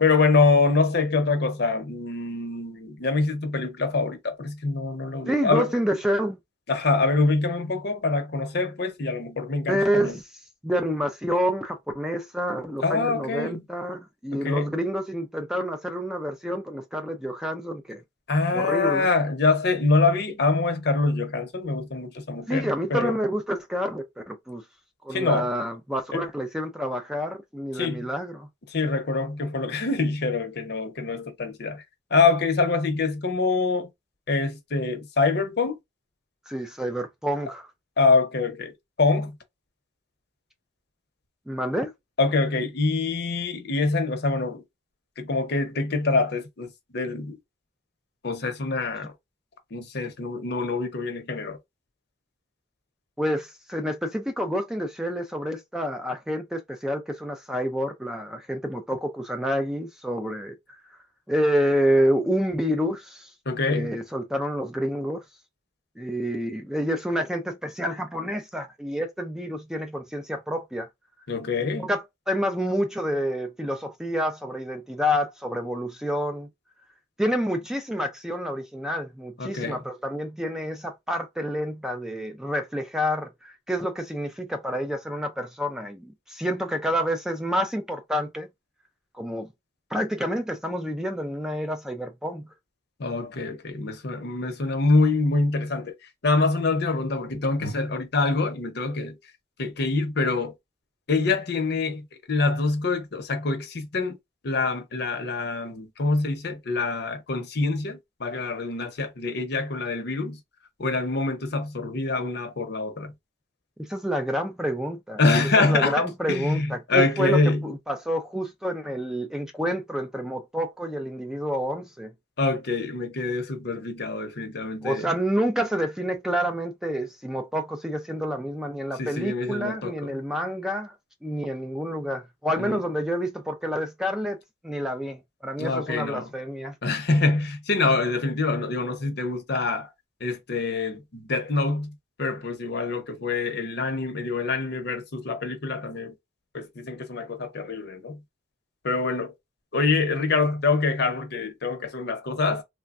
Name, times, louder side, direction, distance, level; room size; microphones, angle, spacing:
voice 1, 0.0-5.7 6.7-10.2 12.8-13.6 14.4-14.7 18.3-23.2 25.1-25.5 26.1-26.2 27.8-28.1 28.7-31.8 32.1-33.9 34.3-35.8 38.0-38.7 39.0-39.4 42.2-44.6 45.2-47.4 48.2-49.1 49.7-51.6 63.5-64.0 71.3-71.9 79.4-79.8 93.0-95.9 96.2-99.2 99.6-100.5 101.1-104.2 104.4-110.4 110.8-113.1 115.2-117.7 122.4-125.1 129.0-130.1 132.6-132.8 135.6-136.3 136.8-139.9 140.2-146.1 146.5-148.2 148.8-149.3 149.7-152.6, left 3 dB, 60° left, 0.7 m, -25 dB
voice 2, 5.3-6.4 9.7-10.2 10.6-18.0 18.5-19.1 22.5-24.6 25.0-28.5 36.5-37.7 41.5-41.9 53.2-60.6 61.3-63.3 63.7-65.2 66.0-70.9 71.8-76.5 77.2-88.5 89.2-89.5 89.9-92.5 113.8-115.2 115.6-122.1 124.8-130.9 131.2-134.4 134.6-136.7, equal, 5° right, 0.3 m, -28 dB
3.3 x 2.1 x 2.4 m
head